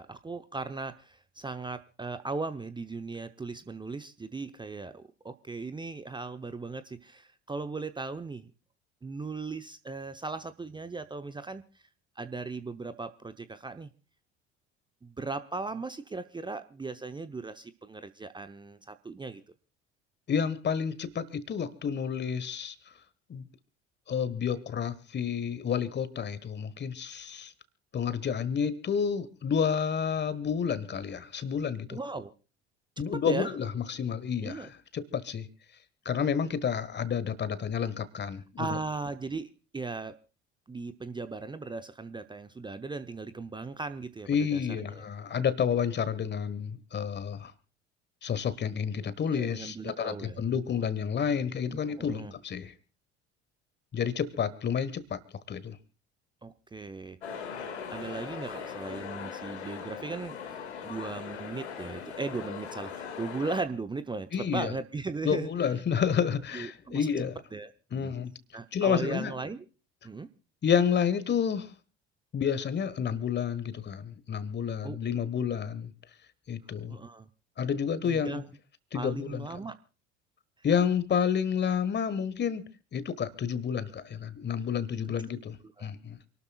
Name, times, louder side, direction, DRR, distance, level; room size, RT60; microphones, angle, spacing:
voice 1, 0.0-8.5 9.0-11.8 12.2-13.9 15.0-19.4 31.9-32.3 33.1-33.5 34.4-34.7 38.6-40.2 40.7-45.0 49.3-50.4 51.7-52.3 56.4-57.5 57.9-65.8 66.5-67.1 67.5-68.1 68.5-69.6 70.0-70.3 74.8-75.0 76.9-77.3 78.0-78.4 78.9-79.8 80.6-80.7 85.8-85.9, right 3 dB, 15° right, 10 dB, 0.8 m, -38 dB
voice 2, 20.3-22.7 23.3-23.4 24.1-27.5 27.9-32.0 33.0-35.5 36.0-38.8 44.3-47.5 48.2-52.7 53.9-55.2 55.5-55.8 64.3-64.7 65.2-67.4 67.9-68.3 68.7-69.3 70.6-71.7 72.3-75.9 76.5-77.0 77.6-78.5 78.9-79.5 80.6-86.2, left 7 dB, 30° left, 16 dB, 1.4 m, -30 dB
sound 1, 57.2-63.6, left 7 dB, 75° left, 2.2 m, -40 dB
28.0 x 12.5 x 2.4 m, 0.35 s
figure-of-eight pair, 60°, 33 cm